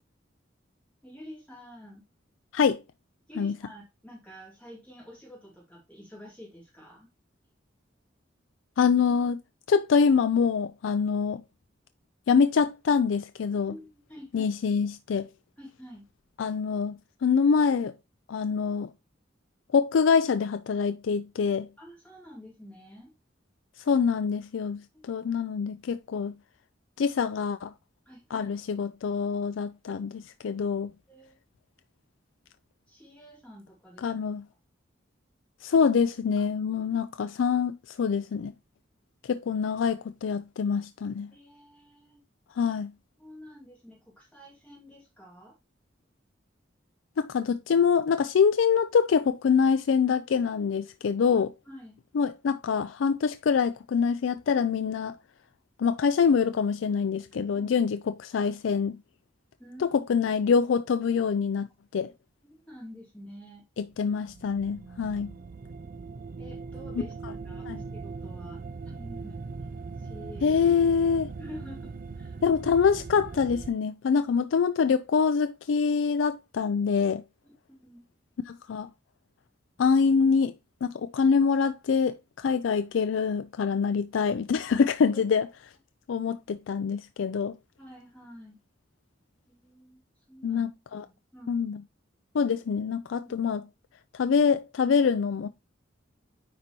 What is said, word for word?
ゆりさん、はい、ゆりさまみさん。ん、なんか最近お仕事とかって忙しいですか？あの、ちょっと今もう、あの、辞めちゃったんですけど、うん、はいは妊い娠して。はいはい。あの、その前、あの、航空会社で働いていて、あ、そうなんですね。そうなんですよ、ずっと。なので結構時差がはいはい。ある仕事だったんですけど、で、シーエー さんとかですか？あの、そうですね、もうなんか三、そうですね、結構長いことやってましたね。えー、はい。そうなんですね。国際線ですか？なんかどっちも、なんか新人の時は国内線だけなんですけど、はいはい。もうなんか半年くらい国内線やったらみんな、まあ会社にもよるかもしれないんですけど、順次国際線うん、と国内両方飛ぶようになってそうなんですね。行ってましたね。はい。え、どうでしたかおはい仕事は？へ シーエー さん。え、でも楽しかったですね。やっぱなんかもともと旅行好きだったんで、うんなんか安易に、なんかお金もらって海外行けるからなりたいみたいな感じで思ってたんですけど、はいはい。えー、そうなんなんか、うん。なんだ、そうですね、なんかあとまあ、食べ、食べるのも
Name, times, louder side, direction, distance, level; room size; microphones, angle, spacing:
voice 1, 1.0-2.0 3.3-7.1 13.5-14.5 15.6-16.0 21.8-23.1 24.9-25.0 28.1-28.5 31.1-31.4 32.9-34.1 36.4-36.5 36.7-37.0 41.3-42.2 43.2-45.6 51.6-52.0 57.3-57.7 59.6-60.0 62.4-63.6 66.4-69.5 70.0-70.8 71.4-72.4 74.1-74.2 77.4-78.0 85.1-85.2 87.8-88.6 89.5-90.0 90.3-90.7 90.9-91.7, equal, 10° left, 2.2 m, -48 dB
voice 2, 8.8-9.4 9.7-11.4 12.3-13.7 14.3-15.3 16.4-17.9 18.3-18.9 19.7-21.7 23.9-26.3 27.0-27.7 28.3-30.9 34.0-34.4 35.6-38.5 39.2-41.3 42.6-42.9 47.2-51.5 52.2-55.2 55.8-59.0 59.8-61.7 61.9-62.1 63.8-65.3 67.7-67.8 70.4-71.3 72.4-77.2 78.5-78.9 79.8-80.5 80.8-85.5 86.1-87.5 90.4-91.0 91.5-91.8 92.3-93.6 94.1-95.5, left 6 dB, 85° left, 0.4 m, -25 dB
sound 1, 63.9-73.7, right 4 dB, 45° right, 0.4 m, -40 dB
9.5 x 4.1 x 2.9 m
head